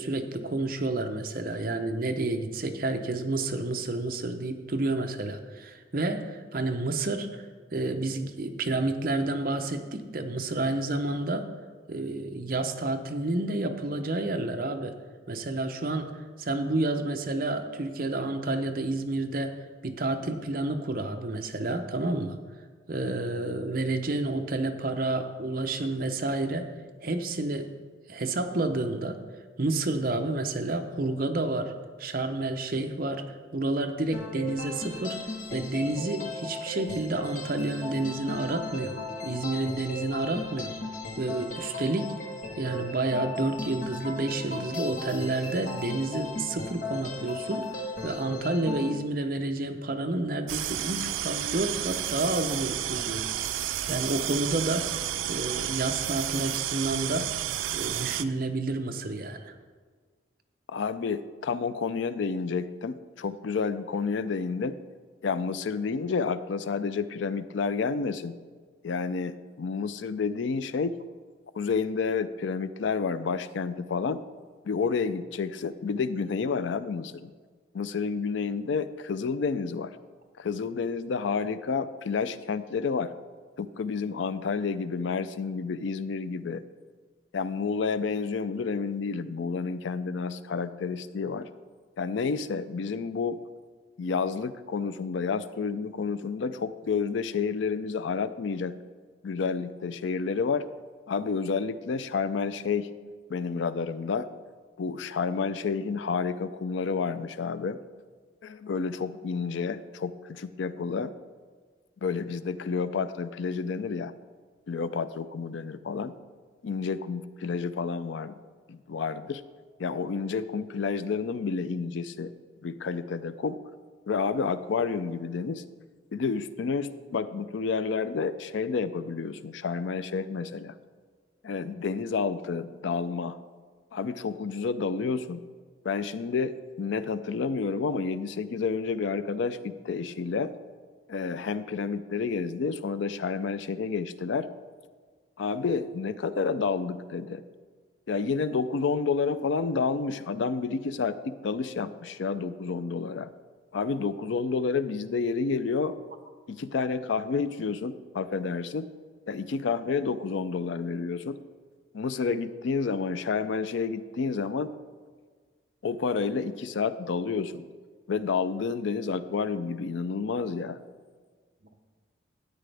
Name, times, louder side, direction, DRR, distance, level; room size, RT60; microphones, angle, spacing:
voice 1, 0.0-11.5 11.9-14.9 15.3-19.6 19.8-22.4 22.9-26.7 27.0-27.7 28.1-29.2 29.6-31.7 32.0-35.2 35.5-39.0 39.2-40.7 41.2-42.2 42.6-47.7 48.0-53.6 53.9-54.9 55.3-57.3 57.7-59.5, right 2 dB, 45° right, 6 dB, 0.7 m, -30 dB
sound 1, 34.1-48.9, left 2 dB, 40° left, 1.2 m, -36 dB
sound 2, 50.5-58.2, right 11 dB, 90° right, 0.4 m, -31 dB
voice 2, 60.7-64.8 65.2-68.4 68.8-71.0 71.6-74.2 74.7-77.3 77.7-79.9 80.4-83.1 83.6-86.6 87.3-91.5 92.0-93.4 94.0-98.8 99.2-100.7 101.1-102.9 103.3-104.3 104.8-107.8 108.4-111.1 112.0-114.1 114.7-116.2 116.6-118.4 118.7-119.4 119.8-122.3 122.6-123.6 124.1-125.6 126.1-130.7 131.4-133.4 133.9-135.4 135.8-140.5 141.1-144.5 145.4-147.4 148.1-153.3 153.7-156.0 156.5-158.9 159.3-161.4 161.9-164.7 165.8-167.7 168.1-170.8, left 5 dB, 75° left, 14 dB, 0.4 m, -30 dB
12.5 x 9.2 x 3.4 m, 1.5 s
head